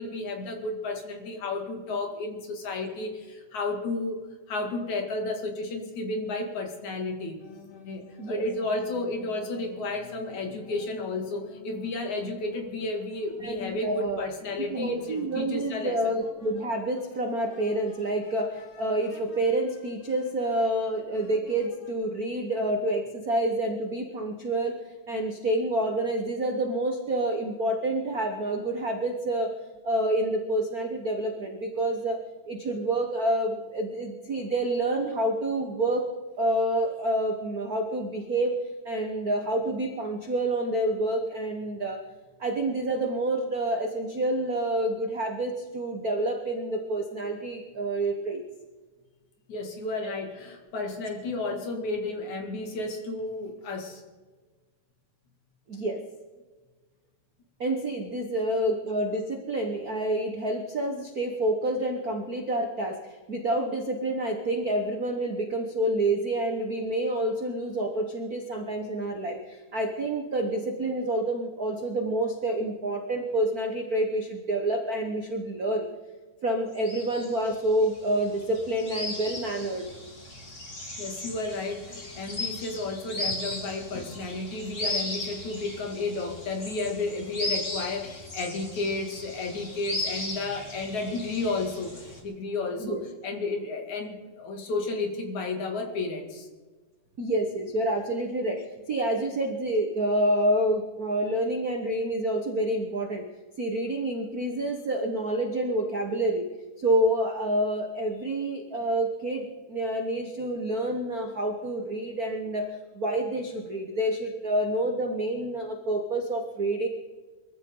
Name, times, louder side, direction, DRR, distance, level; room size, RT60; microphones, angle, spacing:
voice 1, 0.0-4.2 4.5-7.4 7.9-16.0 49.5-54.0 81.0-96.5, left 3 dB, 65° left, 2 dB, 3.7 m, -32 dB
sound 1, 7.4-21.9, left 4 dB, 45° left, 2.6 m, -51 dB
voice 2, 13.4-14.2 14.7-24.8 25.1-29.5 29.8-36.1 36.4-38.6 38.8-42.0 42.4-48.4 50.0-50.1 55.7-56.0 57.6-75.9 76.4-79.9 92.8-93.0 97.2-103.3 103.6-106.5 106.8-112.7 112.9-116.9, right 1 dB, 60° right, 3 dB, 0.9 m, -28 dB
sound 2, 76.8-92.2, left 2 dB, 25° left, 3.2 m, -37 dB
24.0 x 14.5 x 3.9 m, 1.3 s
omnidirectional pair, 3.7 m